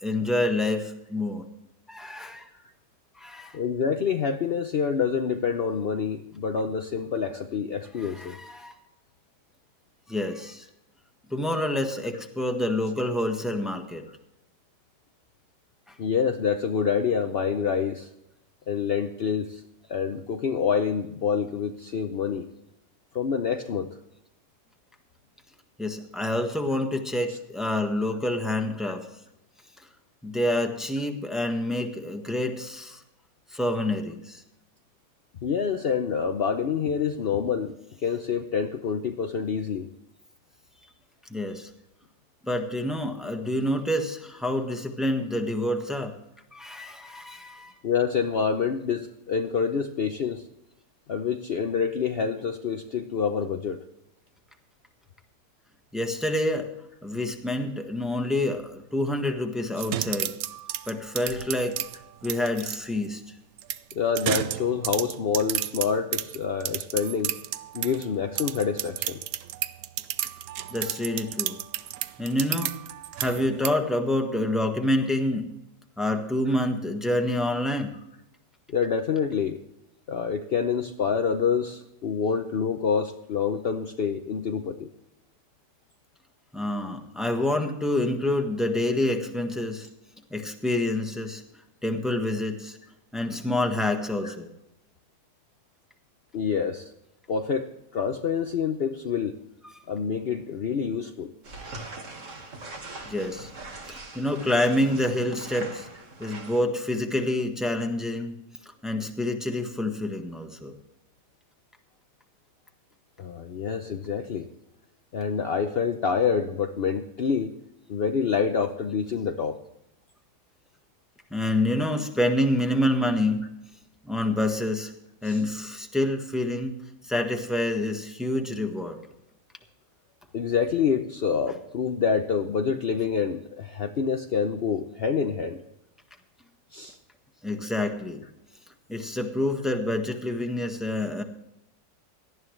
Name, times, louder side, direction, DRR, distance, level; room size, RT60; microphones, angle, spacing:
voice 1, 0.0-1.5 1.9-2.5 3.1-3.6 7.9-8.7 10.1-10.6 11.3-14.0 15.9-16.0 25.8-29.1 30.2-33.0 33.5-34.4 41.3-41.7 42.4-46.1 46.5-47.7 55.9-56.7 57.0-60.3 60.9-61.8 62.2-63.2 70.7-71.6 72.2-72.8 73.2-75.5 76.0-77.9 86.5-89.9 90.3-91.4 91.8-92.8 93.1-94.5 99.6-99.7 103.0-103.5 103.9-105.9 106.2-108.3 108.8-110.7 121.3-123.4 124.0-124.9 125.2-126.7 127.1-129.0 131.5-131.6 137.4-138.2 138.9-141.2, left 1 dB, ahead, 3 dB, 1.2 m, -27 dB
voice 2, 3.5-8.4 16.0-18.1 18.7-19.6 19.9-22.5 23.1-24.0 27.3-27.4 35.4-37.7 38.0-39.9 47.8-50.5 51.1-53.8 59.8-59.9 63.9-67.4 67.7-69.2 78.7-79.6 80.1-84.9 94.2-94.3 96.3-96.9 97.3-99.4 99.9-101.3 113.2-114.5 115.1-117.6 117.9-119.6 125.2-125.4 130.3-135.6 136.7-137.0, left 6 dB, 65° left, 6 dB, 0.6 m, -27 dB
sound 1, 59.8-62.8 63.6-68.1 68.4-73.7, right 12 dB, 70° right, 0.9 m, -32 dB
sound 2, 101.4-106.6, right 2 dB, 45° right, 2.1 m, -41 dB
18.0 x 12.5 x 3.2 m, 0.84 s
omnidirectional pair, 1.9 m